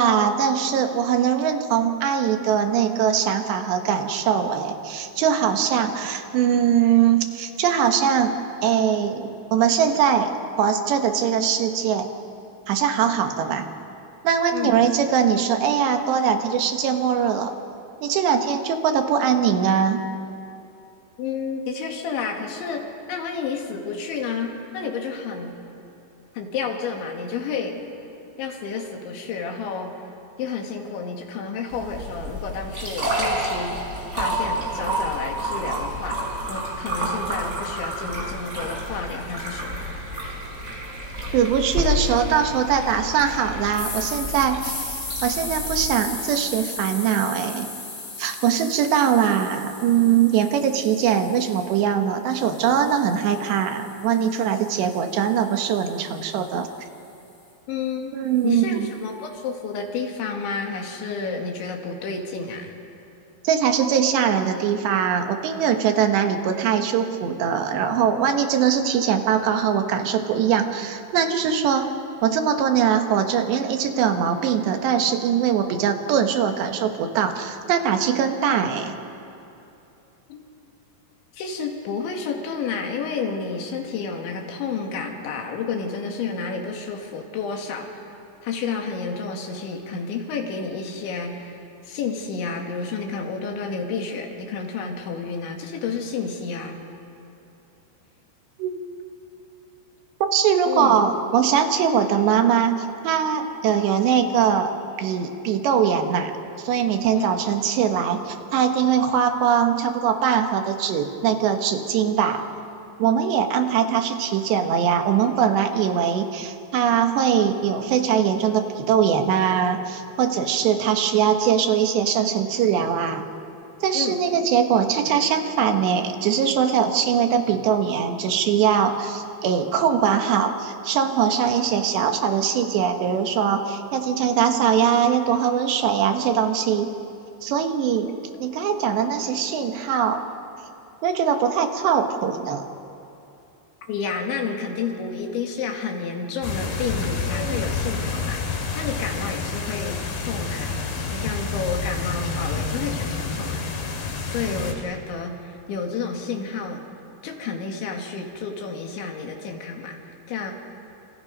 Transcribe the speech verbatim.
啊，但是我很能认同阿姨的那个想法和感受，哎，就好像，嗯，就好像，哎，我们现在活着的这个世界，好像好好的吧？那温女儿这个，你说，哎呀，多两天就世界末日了，你这两天就过得不安宁啊？嗯，的确是啦。可是，那万一你死不去呢？那你不就很很吊着嘛？你就会要死又死不去，然后又很辛苦，你就可能会后悔说，如果当初我早期发现，早早来治疗的话，我可能现在不需要经历这么多的化疗还是什么。死不去的时候，到时候再打算好啦。我现在，我现在不想自寻烦恼哎。我是知道啦，嗯，免费的体检为什么不要呢？但是我真的很害怕，万一出来的结果真的不是我能承受的。嗯，你是有什么不舒服的地方吗？还是你觉得不对劲啊？这才是最吓人的地方，我并没有觉得哪里不太舒服的。然后，万一真的是体检报告和我感受不一样，那就是说我这么多年来活着，原来一直都有毛病的，但是因为我比较钝，所以我感受不到，那打击更大哎。其实不会说钝啦，因为你身体有那个痛感吧。如果你真的是有哪里不舒服，多少它去到很严重的时期，肯定会给你一些信息啊，比如说你可能无端端流鼻血，你可能突然头晕啊，这些都是信息啊。但是如果我想起我的妈妈，她呃有那个鼻鼻窦炎嘛，所以每天早晨起来，她一定会花光差不多半盒的纸那个纸巾吧。我们也安排她去体检了呀。我们本来以为她会有非常严重的鼻窦炎啊，或者是她需要接受一些深层治疗啊。但是那个结果恰恰相反呢，只是说她有轻微的鼻窦炎，只需要诶控管好生活上一些小小的细节，比如说要经常打扫呀，要多喝温水呀，这些东西。所以你刚才讲的那些讯号，我就觉得不太靠谱呢。哎呀，那你肯定不一定是要很严重的病你才会有讯号嘛。那你感冒也是会痛的，你像说我感冒的话，我也是会全身痛的。所以我觉得有这种信号，就肯定是要去注重一下你的健康嘛。这样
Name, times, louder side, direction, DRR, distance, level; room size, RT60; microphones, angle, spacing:
voice 1, 0.0-8.4 8.6-12.1 12.7-13.7 14.2-17.5 18.0-20.0 41.3-47.7 48.2-56.7 58.1-58.9 63.4-71.9 72.2-78.9 98.6-98.8 100.2-106.3 106.6-112.4 113.0-123.2 123.8-136.9 137.4-138.1 138.4-140.3 141.0-142.6, right 8 dB, 70° right, 6 dB, 3.4 m, -21 dB
voice 2, 21.2-25.6 26.3-27.8 28.4-30.0 30.4-33.8 34.1-36.2 36.5-39.8 57.7-58.1 58.4-62.7 80.3-80.4 81.3-88.0 88.4-91.6 91.8-96.8 100.7-101.0 107.1-107.3 123.9-124.2 138.0-138.4 143.9-150.8 151.1-153.7 154.2-156.9 157.2-160.5, left 5 dB, 75° left, 2 dB, 4.5 m, -30 dB
sound 1, 31.7-45.9, equal, 20° right, 4.5 m, -29 dB
sound 2, 43.7-51.8 52.3-56.5, left 3 dB, 30° left, 4.9 m, -36 dB
sound 3, 146.4-154.7, left 4 dB, 60° left, 4.0 m, -28 dB
28.5 x 28.0 x 5.3 m, 2.9 s
omnidirectional pair, 5.5 m